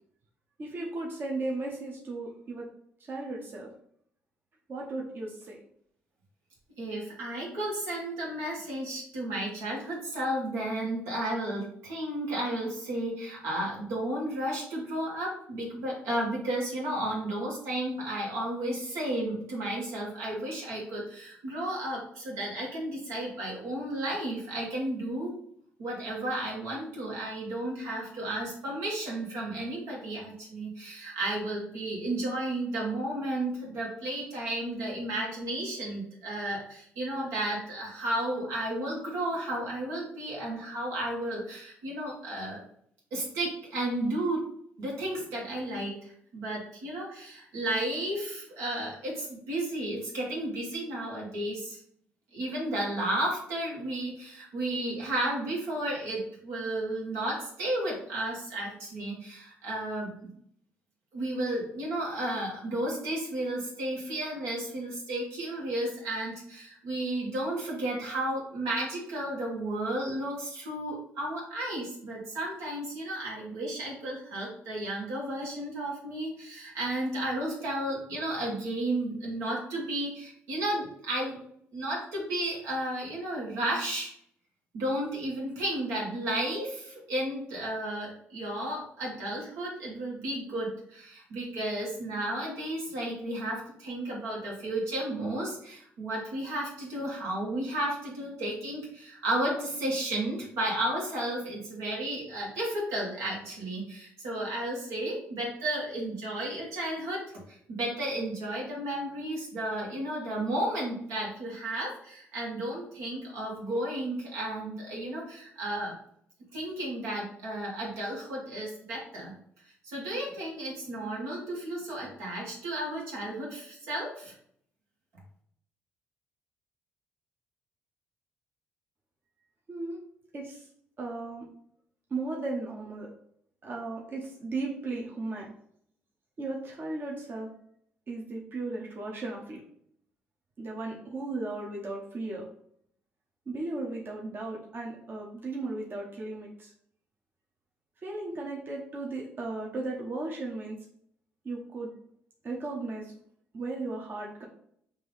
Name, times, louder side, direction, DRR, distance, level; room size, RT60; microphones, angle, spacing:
voice 1, 0.6-2.7 3.0-3.7 4.7-5.6 129.7-130.0 130.3-130.7 131.0-131.5 132.1-133.1 133.6-135.5 136.4-137.5 138.1-139.6 140.6-142.5 143.5-146.7 148.0-150.8 151.4-151.9 152.4-153.1 153.5-154.5, right 2 dB, 45° right, -2 dB, 0.9 m, -36 dB
voice 2, 6.8-25.4 25.8-42.6 43.1-44.4 44.8-51.8 52.3-60.1 61.1-81.4 81.7-84.1 84.7-115.9 116.5-119.3 119.8-124.3, right 1 dB, 85° right, -3 dB, 1.5 m, -33 dB
4.4 x 2.7 x 3.5 m, 0.67 s
supercardioid pair, 70°, 5 cm